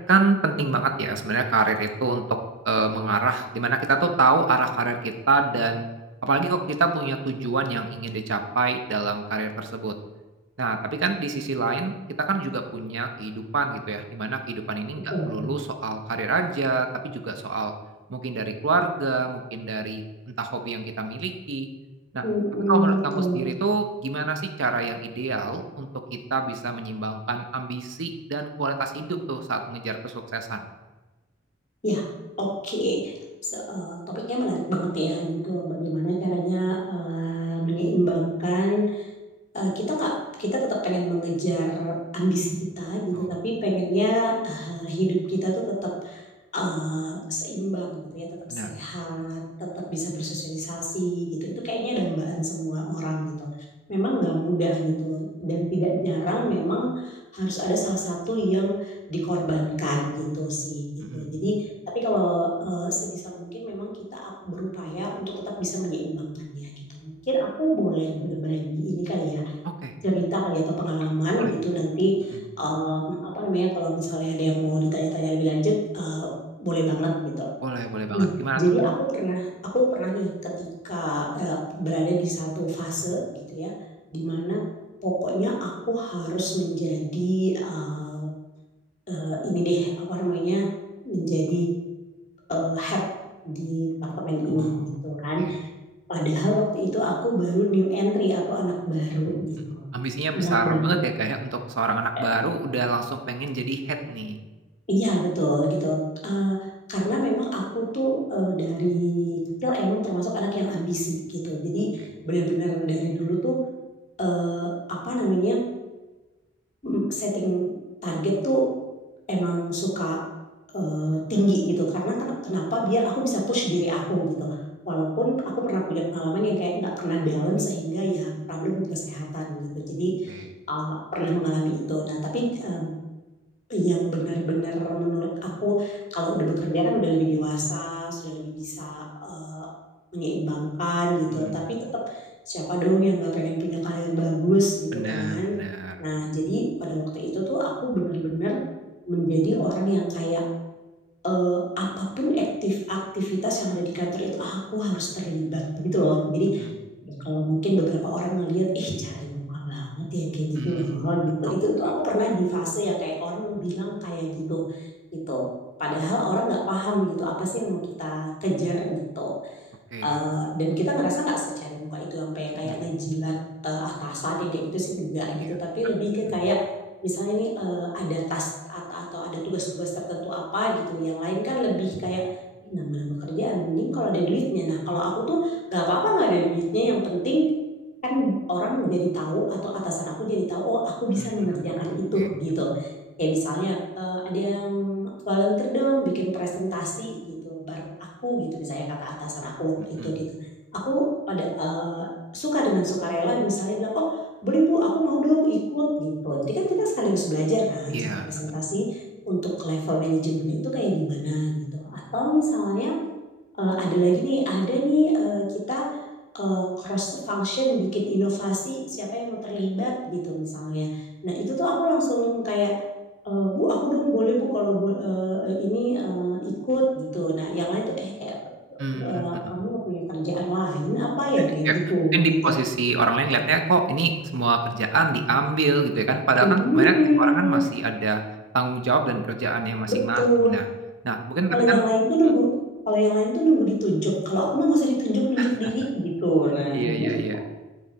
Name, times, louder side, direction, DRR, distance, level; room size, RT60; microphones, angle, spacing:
voice 1, 0.1-2.4 2.6-5.9 6.2-10.0 10.6-17.7 18.1-20.0 20.4-21.7 22.1-22.2 22.7-30.7 43.1-43.4 48.5-48.7 61.0-61.3 69.8-69.9 71.3-71.5 77.6-78.6 94.5-94.8 95.4-95.6 99.2-99.3 99.9-104.4 130.3-130.5 141.3-141.6 144.9-145.9 156.6-156.7 160.6-161.1 169.9-170.1 172.6-172.8 176.3-176.4 191.2-191.6 192.2-192.3 200.0-200.1 207.9-208.3 228.8-229.5 231.6-231.7 232.1-238.2 238.5-240.6 241.0-241.8 245.4-245.5 246.7-247.4, right 3 dB, 85° right, 7 dB, 0.9 m, -26 dB
voice 2, 22.2-23.5 31.8-32.0 32.4-33.1 33.5-39.1 39.5-40.1 40.4-46.2 46.5-48.3 48.6-53.5 53.9-60.9 61.1-61.7 61.9-65.3 65.6-69.5 70.0-76.3 76.6-77.5 78.1-79.5 79.7-83.7 84.1-84.6 85.0-88.3 89.1-90.7 91.0-91.6 92.5-93.0 93.4-95.6 96.1-99.9 100.3-101.0 104.9-106.6 106.9-113.6 114.2-115.6 116.8-118.7 119.3-120.2 120.7-124.6 124.9-130.3 130.7-132.9 133.7-139.7 140.1-141.8 142.1-145.6 146.0-148.6 149.1-150.4 151.2-156.7 157.1-164.8 165.3-165.5 165.8-169.4 170.0-173.3 173.6-176.6 177.0-182.2 182.6-187.5 188.0-192.9 193.2-200.2 200.7-202.1 202.3-213.0 213.5-216.0 216.3-222.8 223.2-228.4 228.9-232.5 236.4-237.6 239.9-240.5 241.5-242.5 242.9-247.1, right 1 dB, 40° left, -1 dB, 2.2 m, -26 dB
11.5 x 4.8 x 4.2 m, 1.1 s
head